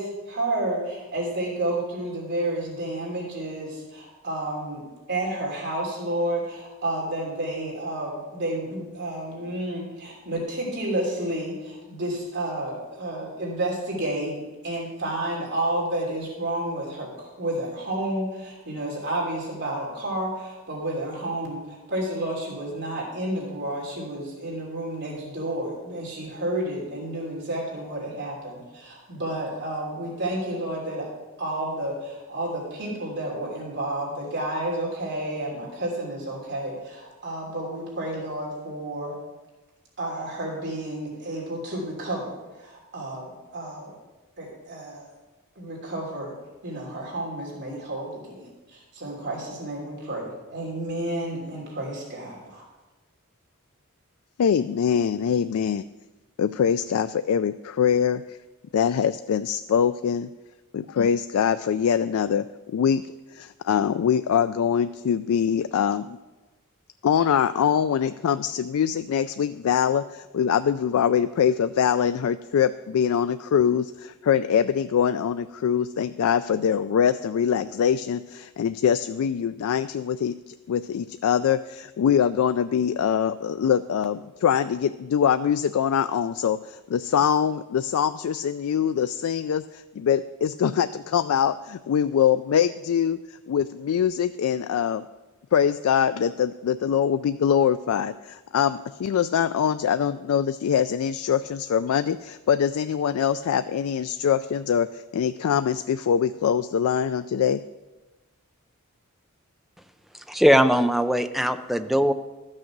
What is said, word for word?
her as they go through the various damages um, at her house, Lord, uh, that they uh, they um, meticulously dis, uh, uh, investigate and find all that is wrong with her with her home. You know, it's obvious about a car, but with her home, praise the Lord, she was not in the garage. She was in the room next door, and she heard it and knew exactly what had happened. But um, we thank you, Lord, that all the all the people that were involved, the guy is okay, and my cousin is okay. Uh, but we pray, Lord, for uh, her being able to recover, uh, uh, uh, recover. You know, her home is made whole again. So in Christ's name we pray. Amen and praise God. Amen. Amen. We praise God for every prayer that has been spoken. We praise God for yet another week. Uh, we are going to be um, on our own when it comes to music next week. Vala, we, I believe we've already prayed for Vala and her trip being on a cruise. Her and Ebony going on a cruise. Thank God for their rest and relaxation and just reuniting with each with each other. We are going to be uh, look uh, trying to get do our music on our own. So the song, the songstress in you, the singers, you bet it's going to have to come out. We will make do with music and. Uh, Praise God that the that the Lord will be glorified. Um, Sheila's not on. I don't know that she has any instructions for Monday, but does anyone else have any instructions or any comments before we close the line on today? Sure, I'm on my way out the door.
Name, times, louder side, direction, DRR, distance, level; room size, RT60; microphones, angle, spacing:
voice 1, 0.0-4.8 5.1-14.4 14.6-31.1 31.4-39.1 40.0-43.9 44.4-45.0 45.5-46.3 46.6-52.6, right 1 dB, 55° right, -3 dB, 3.1 m, -31 dB
voice 2, 54.4-55.9 56.4-58.4 58.7-60.3 60.7-66.2 67.0-93.2 93.5-95.0 95.5-107.6, left 8 dB, 75° left, 12 dB, 0.3 m, -23 dB
voice 3, 110.3-112.1, equal, ahead, 8 dB, 0.4 m, -20 dB
13.0 x 6.5 x 6.0 m, 1.1 s
head